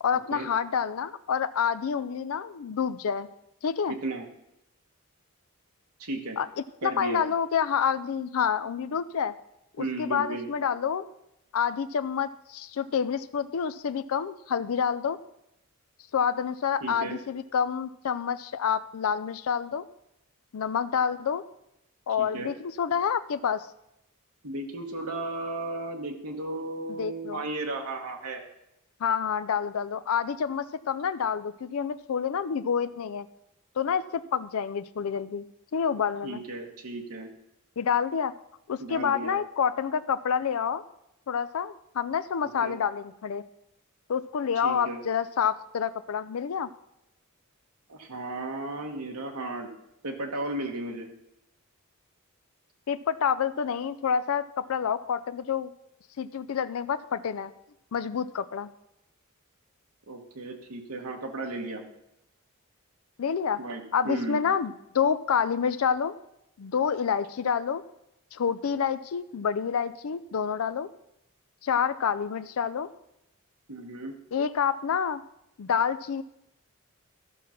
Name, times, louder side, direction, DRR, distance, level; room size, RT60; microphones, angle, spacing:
voice 1, 0.0-3.3 3.6-4.0 6.4-6.5 6.8-9.3 9.8-11.1 11.5-15.2 16.1-19.9 20.5-21.4 22.1-23.7 27.0-27.4 29.0-33.3 33.8-35.5 35.7-36.4 37.8-38.3 38.7-40.8 41.3-43.4 44.1-46.7 52.9-55.7 56.2-57.5 57.9-58.7 63.2-63.6 63.9-66.1 66.6-67.8 68.3-70.9 71.6-72.9 74.3-75.2 75.6-76.2, left 7 dB, 70° left, 13 dB, 0.4 m, -28 dB
voice 2, 3.9-4.2 6.0-6.4 6.8-7.2 9.8-10.5 16.8-17.2 22.2-22.5 24.4-28.4 36.2-37.3 38.8-39.4 42.6-42.7 44.6-45.0 47.9-49.7 50.0-51.1 60.1-61.8 63.6-64.4 73.7-74.1, right 2 dB, 90° right, 2 dB, 1.4 m, -35 dB
13.5 x 6.1 x 5.8 m, 0.84 s
head